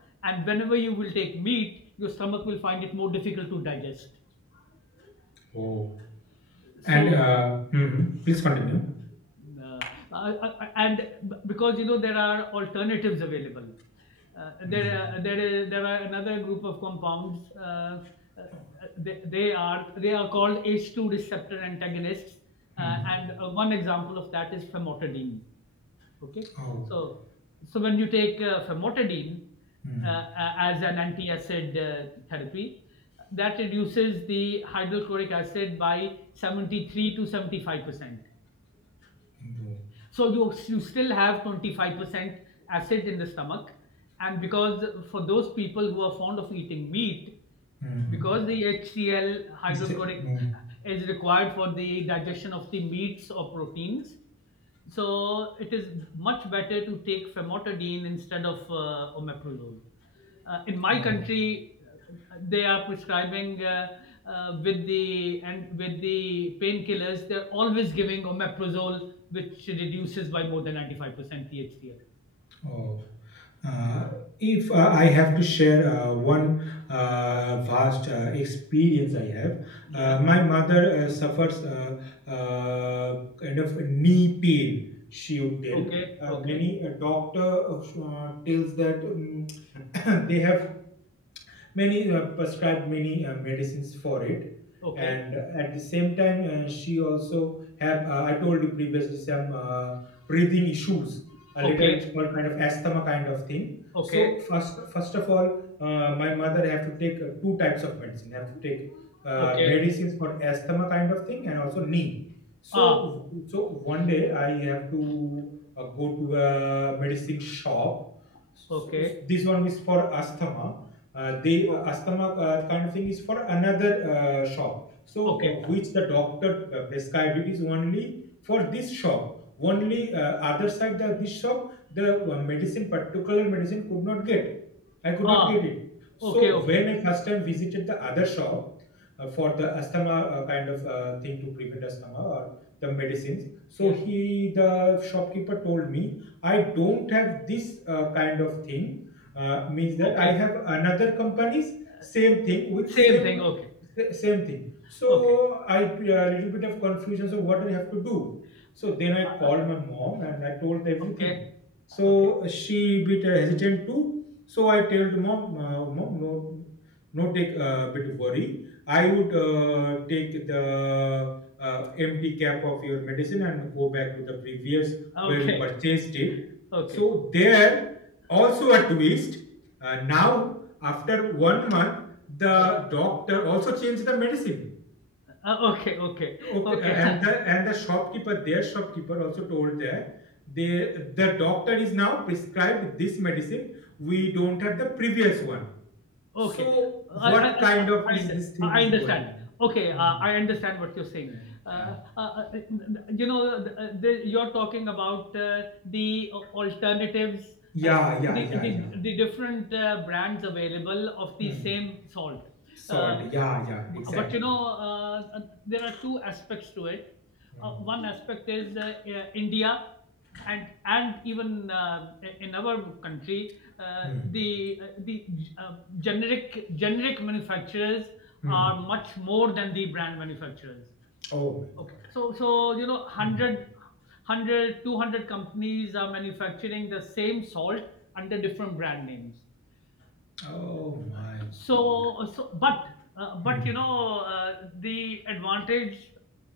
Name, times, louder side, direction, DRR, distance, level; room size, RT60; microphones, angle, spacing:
voice 1, 0.2-1.7 2.0-3.9 6.9-7.2 9.4-9.8 10.1-13.7 14.3-18.0 18.4-22.2 22.8-25.4 26.3-26.4 26.9-27.1 27.7-29.4 30.0-32.7 33.3-36.1 36.4-38.2 40.1-42.3 42.7-43.6 44.2-47.2 48.1-50.5 50.8-54.0 54.9-59.8 60.4-61.6 61.9-69.0 69.3-72.0 79.9-80.2 85.7-86.6 94.8-95.2 101.6-102.0 103.9-104.3 109.4-109.7 112.7-113.0 115.0-115.1 118.7-119.1 121.7-121.8 125.2-125.5 135.2-135.6 136.2-136.8 143.8-143.9 150.0-150.3 151.9-152.0 152.9-153.5 155.1-155.2 159.2-159.5 161.2-161.4 162.0-162.1 175.1-175.6 176.7-177.0 182.6-182.7 185.4-187.2 196.3-196.7 197.1-197.7 198.1-198.4 198.6-199.2 199.6-207.4 207.8-212.4 212.7-213.2 213.9-217.0 217.6-219.8 220.4-223.5 223.8-228.0 228.5-230.8 231.8-231.9 232.1-233.9 234.3-237.8 238.1-239.3 241.1-241.2 241.5-242.8 243.2-246.2, left 3 dB, 80° left, 4 dB, 1.5 m, -28 dB
voice 2, 5.5-5.9 6.8-8.9 9.8-9.9 14.7-15.0 18.5-18.6 22.8-23.1 26.6-26.9 29.8-30.1 39.4-39.7 47.8-48.3 49.7-50.4 60.9-61.1 72.6-73.0 73.3-84.8 85.1-85.9 86.2-90.7 91.7-94.4 95.0-100.0 100.3-101.2 101.5-103.7 104.1-112.1 112.7-113.0 113.3-115.5 115.8-118.0 118.8-120.7 121.1-124.7 125.1-128.1 128.5-129.3 129.6-131.6 131.9-134.5 135.0-135.7 136.3-138.6 139.2-142.5 142.8-143.4 143.8-146.1 146.4-148.9 149.3-151.7 152.1-153.3 154.0-154.6 155.0-158.3 158.8-161.3 162.0-164.1 164.5-166.6 167.1-168.5 168.9-171.3 171.6-174.9 175.2-176.3 177.0-177.8 178.3-179.3 179.8-180.5 180.8-182.0 182.3-184.6 186.4-190.1 190.5-193.6 194.0-195.6 196.6-196.9 197.1-199.1 200.0-200.1 201.2-201.4 201.7-201.9 207.7-208.9 211.4-211.6 212.9-214.2 217.5-217.7 220.3-220.5 224.0-224.2 228.4-228.6 231.3-231.6 233.2-233.3 240.4-241.5 243.4-243.6, left 1 dB, 55° left, -1 dB, 6.0 m, -25 dB
29.5 x 10.0 x 4.1 m, 0.65 s
head